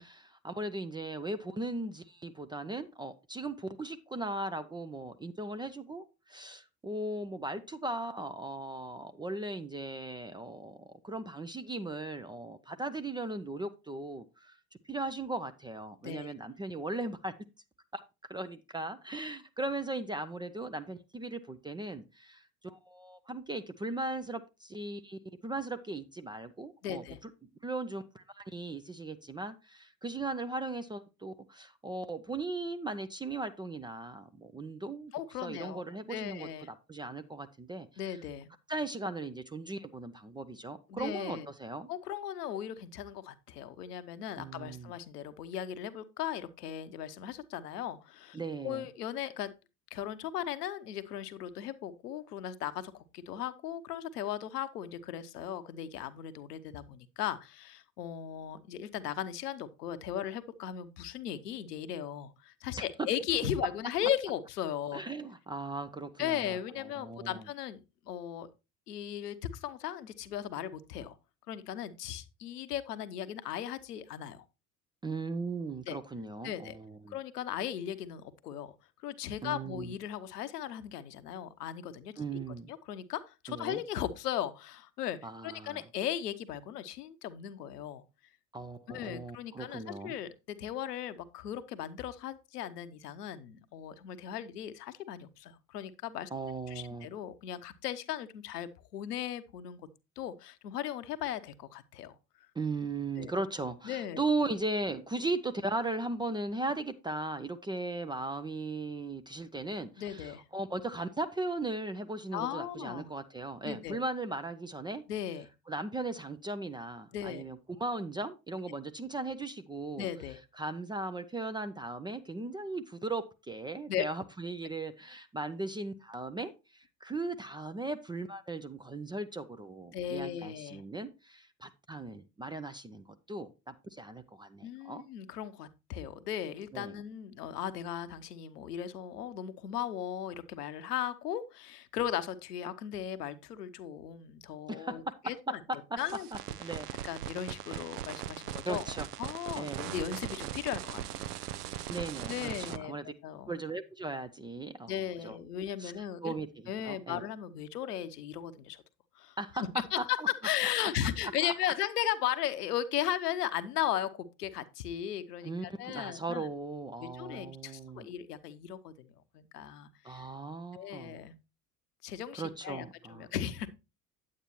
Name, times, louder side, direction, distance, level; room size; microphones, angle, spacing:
voice 1, 0.0-14.6 14.9-17.3 17.9-18.0 18.3-27.0 27.6-35.1 35.4-38.2 38.7-41.9 44.4-44.9 48.3-48.8 63.0-63.1 64.9-66.6 66.9-67.4 75.0-77.2 79.4-79.9 82.2-82.7 83.5-83.8 85.2-85.8 88.5-90.2 96.3-97.1 102.6-115.0 115.7-120.1 120.6-135.0 136.7-136.9 144.7-145.2 145.7-146.0 146.6-146.9 147.7-147.8 148.6-149.1 149.6-149.8 151.9-153.1 153.5-155.4 155.8-156.5 156.8-157.2 159.4-159.6 160.0-160.1 161.0-161.5 165.4-168.1 170.0-171.2 172.3-173.3, right 2 dB, 10° right, 0.4 m, -38 dB
voice 2, 16.0-16.3 26.8-27.2 35.1-35.8 36.1-36.7 38.0-38.5 40.9-41.5 41.9-49.5 49.9-65.0 66.2-68.5 68.9-71.2 71.5-74.5 75.9-76.0 76.4-76.8 77.1-78.7 79.0-82.1 82.7-88.0 88.9-96.3 96.7-99.8 100.2-102.2 103.2-103.3 103.8-104.2 110.0-110.4 112.3-113.1 113.6-114.0 115.1-115.5 117.1-117.4 120.0-120.4 123.9-124.0 129.9-130.8 134.6-145.6 146.0-146.3 147.0-148.8 149.2-151.3 151.6-151.8 152.3-153.0 153.2-153.5 154.9-156.3 156.7-158.8 159.1-160.2 160.4-166.5 167.0-170.3 170.7-171.4 172.0-173.7, left 10 dB, 70° left, 0.9 m, -37 dB
il beat, 146.0-152.8, right 12 dB, 70° right, 0.7 m, -40 dB
9.0 x 8.6 x 2.9 m
figure-of-eight pair, 65°, 48 cm